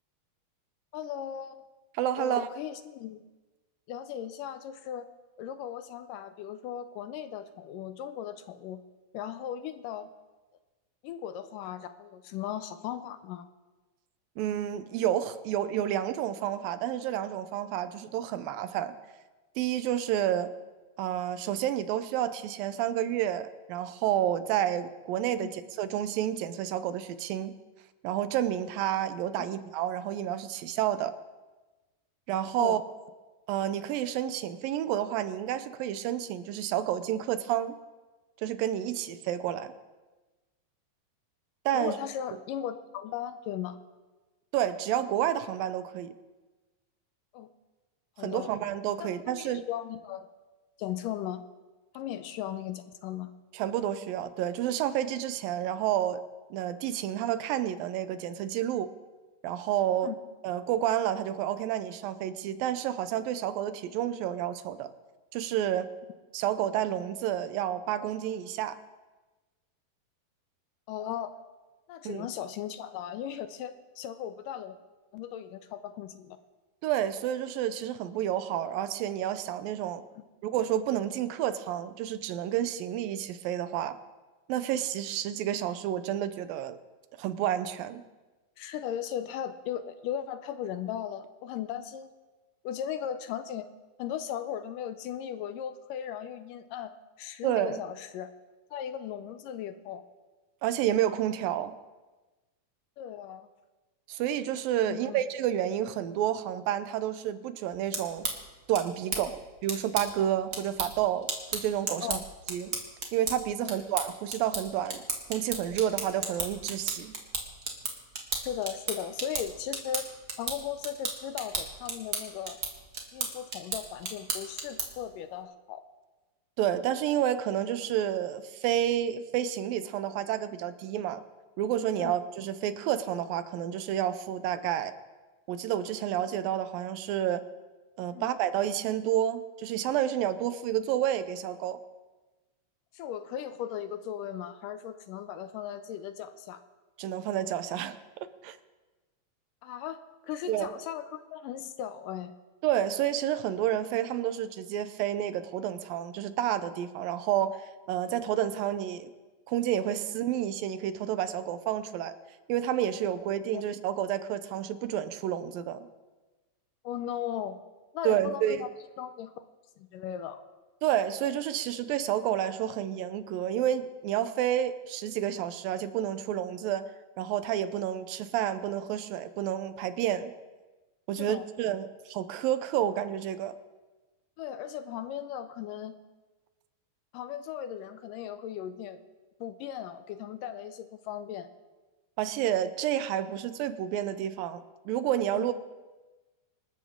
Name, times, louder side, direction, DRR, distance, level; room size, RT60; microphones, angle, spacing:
voice 1, 0.9-1.6 2.2-3.2 3.9-5.1 5.4-8.8 9.1-10.1 11.0-13.5 25.4-25.5 29.4-29.5 32.6-32.8 41.7-43.8 47.3-47.5 48.2-48.5 49.0-50.3 50.8-51.4 51.9-53.3 60.0-60.2 70.9-71.3 71.9-74.8 75.1-76.4 88.6-92.1 92.6-93.7 94.0-98.3 98.7-100.0 103.0-103.5 104.9-105.2 112.0-112.2 113.6-113.7 118.5-120.1 120.4-122.6 123.1-125.8 132.0-132.1 138.1-138.3 142.9-146.6 149.6-152.3 163.5-163.6 166.8-167.6 167.9-168.7 169.0-169.3 169.8-170.4 181.2-181.5 184.4-185.9 187.1-189.0 189.4-191.5 195.3-195.5, left 10 dB, 80° left, 11 dB, 2.2 m, -37 dB
voice 2, 1.9-2.5 14.4-18.9 19.6-20.5 21.0-27.6 28.0-31.1 32.3-32.8 33.5-37.8 38.4-39.7 41.7-41.9 44.5-46.1 48.2-49.6 53.5-56.2 56.5-58.9 59.4-60.1 60.4-64.9 65.3-65.9 66.3-68.8 72.1-72.3 76.8-80.0 80.4-84.0 84.5-86.8 87.2-88.0 97.4-97.8 100.6-101.7 104.1-108.3 108.7-112.2 112.5-112.7 113.1-115.0 115.3-117.2 126.6-131.2 131.6-134.9 135.5-137.5 138.0-141.8 147.0-148.6 150.5-150.7 152.6-159.1 159.5-162.2 162.5-165.9 168.0-168.7 170.8-176.9 177.2-180.3 181.1-183.5 192.2-195.6, right 11 dB, 80° right, 12 dB, 2.5 m, -30 dB
sound 1, 107.7-125.1, right 3 dB, 35° right, 1.6 m, -36 dB
26.0 x 13.5 x 3.7 m, 1.2 s
omnidirectional pair, 4.1 m